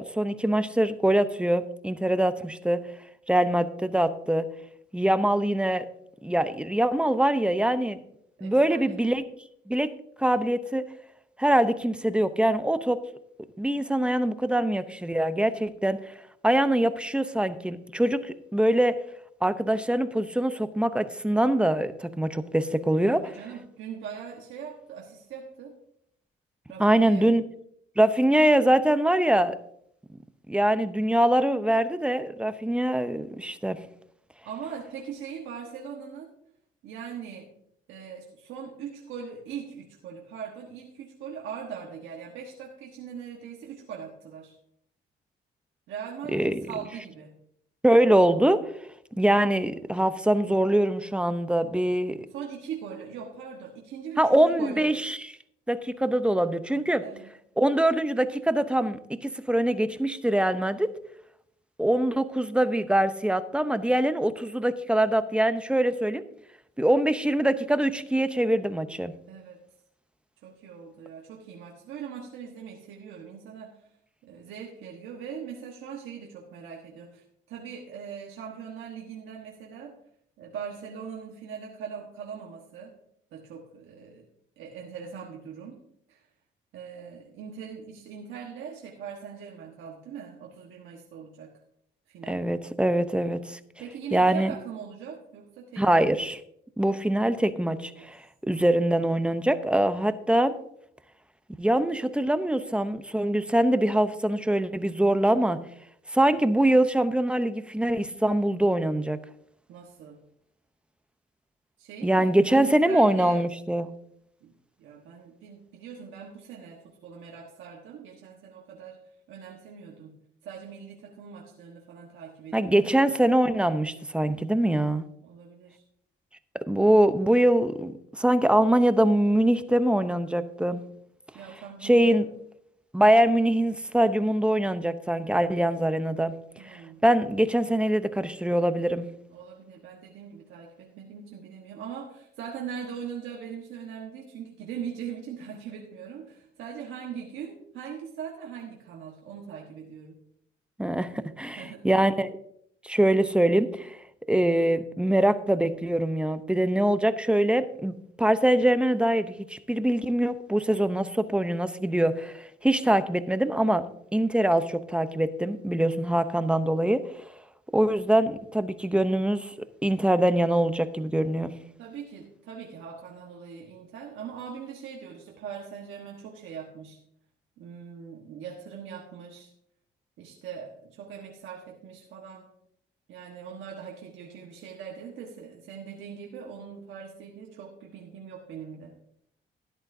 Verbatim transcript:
son iki maçtır gol atıyor. Inter'e de atmıştı. Real Madrid'de de attı. Yamal yine ya Yamal var ya yani böyle bir bilek bilek kabiliyeti herhalde kimsede yok. Yani o top bir insan ayağına bu kadar mı yakışır ya? Gerçekten ayağına yapışıyor sanki. Çocuk böyle arkadaşlarını pozisyona sokmak açısından da takıma çok destek oluyor. Canım dün bayağı şey yaptı, asist yaptı. Aynen Rafinha'ya. dün Rafinha'ya zaten var ya yani dünyaları verdi de Rafinha işte Ama peki şeyi Barcelona'nın yani e, son üç golü, ilk üç golü pardon, ilk üç golü ard arda geldi. Yani beş dakika içinde neredeyse üç gol attılar. Real Madrid e, saldı gibi. şöyle oldu. Yani hafızamı zorluyorum şu anda. Bir Son iki golü, yok pardon, ikinci ve ha üçüncü golü. on beş dakikada da olabilir. Çünkü Evet. on dördüncü dakikada tam iki sıfır öne geçmişti Real Madrid. on dokuzda bir Garcia attı ama diğerlerini otuzlu dakikalarda attı. Yani şöyle söyleyeyim. Bir on beş yirmi dakikada üç ikiye çevirdi maçı. Evet. Çok iyi oldu ya. Çok iyi maç. Böyle maçları izlemeyi seviyorum. İnsana e, zevk veriyor ve mesela şu an şeyi de çok merak ediyorum. Tabii e, Şampiyonlar Ligi'nden mesela e, Barcelona'nın finale kala- kalamaması da çok e, e- enteresan bir durum. E, Inter'in işte Inter'le şey Paris Saint-Germain kaldı değil mi? otuz bir Mayıs'ta olacak final. Evet, evet, evet. Peki yine diğer Yani takım olacak yoksa tek mi? hayır. Bu final tek maç üzerinden oynanacak. Aa, Hatta yanlış hatırlamıyorsam Songül sen de bir hafızanı şöyle bir zorla ama sanki bu yıl Şampiyonlar Ligi finali İstanbul'da oynanacak. Nasıl? Şey mi? Yani geçen sene mi Manchester ile oynanmıştı? ya ben bi- biliyorsun ben bu sene futbola merak sardım. Geçen sene o kadar önemsemiyordum. Sadece milli takım maçlarını falan takip Ha ediyordum. geçen sene oynanmıştı sanki değil mi ya? Olabilir. Bu bu yıl sanki Almanya'da Münih'te mi oynanacaktı? Ya tam Şeyin hatırlamıyorum. Bayern Münih'in stadyumunda oynanacak sanki Allianz Arena'da. Hmm. Ben geçen seneyle de karıştırıyor olabilirim. Olabilir. Ben dediğim gibi takip etmediğim için bilemiyorum. Ama zaten nerede oynanacağı benim için önemli değil. Çünkü gidemeyeceğim için takip etmiyorum. Sadece hangi gün, hangi saat ve hangi kanal onu takip ediyorum. Yani şöyle söyleyeyim. Eee, merakla bekliyorum ya. Bir de ne olacak şöyle. Paris Saint-Germain'e dair hiçbir bilgim yok. Bu sezon nasıl top oynuyor, nasıl gidiyor hiç takip etmedim ama Inter'i az çok takip ettim. Biliyorsun Hakan'dan dolayı. O yüzden tabii ki gönlümüz Inter'den yana olacak gibi görünüyor. Tabii ki, tabii ki Hakan'dan dolayı Inter. Ama abim de şey diyor işte Paris Saint-Germain çok şey yapmış. Hmm, yatırım yapmış. İşte çok emek sarf etmiş falan. Yani onlar da hak ediyor gibi bir şeyler dedi de se- senin dediğin gibi onun Paris'te ilgili çok bir bilgim yok benim de.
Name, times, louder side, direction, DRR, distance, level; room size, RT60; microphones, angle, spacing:
voice 1, 0.0-2.8 3.3-4.5 4.9-5.9 6.2-8.0 8.4-9.2 9.7-9.9 10.2-10.9 11.4-13.0 13.6-16.0 16.4-19.0 19.4-23.2 26.8-27.4 28.0-29.6 30.5-33.8 46.3-46.6 47.8-48.6 49.2-52.2 54.2-55.2 55.7-57.0 57.6-60.9 61.8-66.2 66.8-69.1 92.3-93.6 94.1-94.5 95.8-96.4 96.8-100.6 101.6-105.6 106.1-109.2 112.0-113.9 122.5-125.0 126.5-130.8 131.8-132.2 132.9-136.3 136.7-139.1 150.8-152.3 152.8-154.0 154.3-163.9 164.1-167.1 167.7-169.5 169.8-171.5, right 1 dB, 5° right, 11 dB, 0.7 m, -23 dB
voice 2, 8.4-9.0 23.1-25.8 26.7-27.3 34.4-36.3 36.8-37.5 37.9-44.5 45.9-47.4 52.3-55.0 57.0-57.3 69.3-69.6 70.4-73.8 74.2-80.0 80.4-83.0 83.3-84.2 84.6-85.8 86.1-86.3 86.7-91.5 92.1-92.4 93.8-96.2 98.0-98.1 109.7-110.2 111.8-113.5 114.4-119.0 119.3-120.2 120.4-122.9 125.2-125.8 131.3-132.2 136.6-137.0 139.3-150.2 151.5-152.0 171.8-177.0 177.6-179.5 180.2-182.5 183.1-188.9, right 7 dB, 85° right, 0 dB, 1.3 m, -41 dB
13.0 x 10.5 x 2.7 m, 0.71 s
cardioid pair, 90°, 20 cm